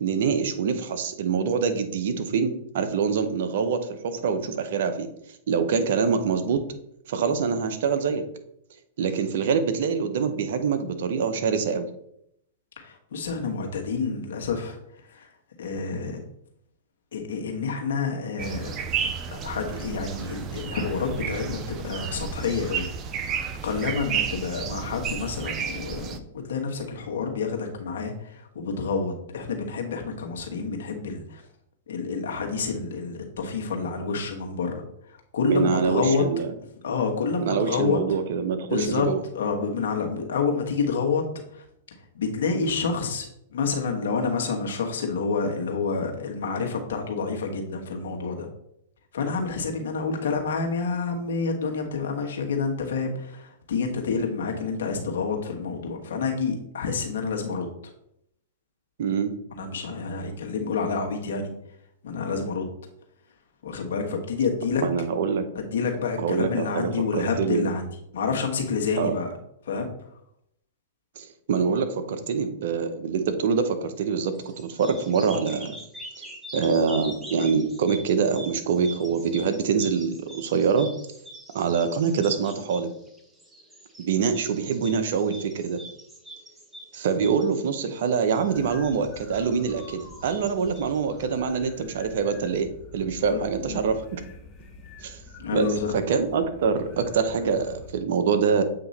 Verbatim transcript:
نناقش ونفحص الموضوع ده جديته فين، عارف اللي هو نظام نغوط في الحفرة ونشوف آخرها فين. لو كان كلامك مظبوط فخلاص أنا هشتغل زيك، لكن في الغالب بتلاقي اللي قدامك بيهاجمك بطريقة شرسة قوي. بص احنا معتادين للأسف آه، إن إحنا آه، حد يعني الحوارات بتاعتنا بتبقى سطحية أوي. قلما ما تبقى مع حد مثلا وتلاقي نفسك الحوار بياخدك معاه وبتغوط. احنا بنحب احنا كمصريين بنحب ال... ال... الاحاديث ال- ال- الطفيفة اللي على الوش من بره. كل من ما على وش تغوط ال... اه كل من ما على وش تغوط الموضوع كده، ما تخشش بالظبط جوه. اه من على اول ما تيجي تغوط بتلاقي الشخص مثلا، لو انا مثلا الشخص اللي هو اللي هو المعرفة بتاعته ضعيفة جدا في الموضوع ده، فانا عامل حسابي ان انا اقول كلام عام، يا عم هي الدنيا بتبقى ماشيه كده انت فاهم. تيجي انت تقلب معاك ان انت عايز تغوط في الموضوع، فانا اجي احس ان انا لازم ارد. مم. انا مش ه- يعني هيكلمني يقول عليا عبيط يعني، ما انا لازم ارد، واخد بالك؟ فابتدي طب اديلك انا هقول لك اديلك بقى هقول الكلام لك على اللي حاجه عندي والهبد اللي فكرتني. عندي، معرفش امسك لساني اه بقى، فاهم؟ ما انا بقول لك فكرتني ب- باللي انت بتقوله ده، فكرتني بالظبط. كنت بتفرج في مره على آه يعني كوميك كده، او مش كوميك، هو فيديوهات بتنزل قصيره على قناه كده اسمها طحالب. بيناقشوا بيحبوا يناقشوا اول الفكر ده. فبيقول له في نص الحلقه يا عم دي معلومه مؤكده. قال له مين اللي اكدها؟ قال له انا بقول لك معلومه مؤكده، معنى ان انت مش عارفها يبقى انت اللي ايه اللي مش فاهم حاجه، انت مش عارفك. ايوه بس بالظبط. فكان اكتر اكتر حاجه في الموضوع ده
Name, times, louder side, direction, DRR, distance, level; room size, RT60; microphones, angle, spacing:
voice 1, 0.0-5.1 5.5-6.6 7.1-8.2 9.0-11.9 35.5-36.5 37.4-39.2 59.0-59.3 64.8-65.4 66.2-67.7 69.0-69.1 71.2-75.8 76.5-80.9 81.5-82.9 84.0-85.8 86.9-92.7 92.9-94.2 95.0-95.2 95.5-98.6, right 6 dB, 65° right, 9 dB, 0.7 m, -25 dB
voice 2, 12.8-15.3 15.6-16.2 17.1-18.7 19.3-31.4 31.9-34.8 35.1-36.2 36.8-38.0 38.7-39.1 39.3-41.2 41.5-41.6 42.1-48.5 49.1-57.7 59.5-61.5 62.0-62.7 63.6-64.8 65.5-69.3 69.6-69.9 84.8-84.9 93.2-93.8 95.4-96.0, left 5 dB, 75° left, 2 dB, 1.3 m, -28 dB
sound 1, 18.4-26.2, right 7 dB, 30° right, 0.6 m, -32 dB
sound 2, 74.4-91.4, right 1 dB, 10° right, 1.1 m, -44 dB
sound 3, 88.5-98.0, left 3 dB, 25° left, 1.1 m, -46 dB
7.7 x 3.0 x 4.1 m, 0.75 s
hypercardioid pair, 115°, 0 cm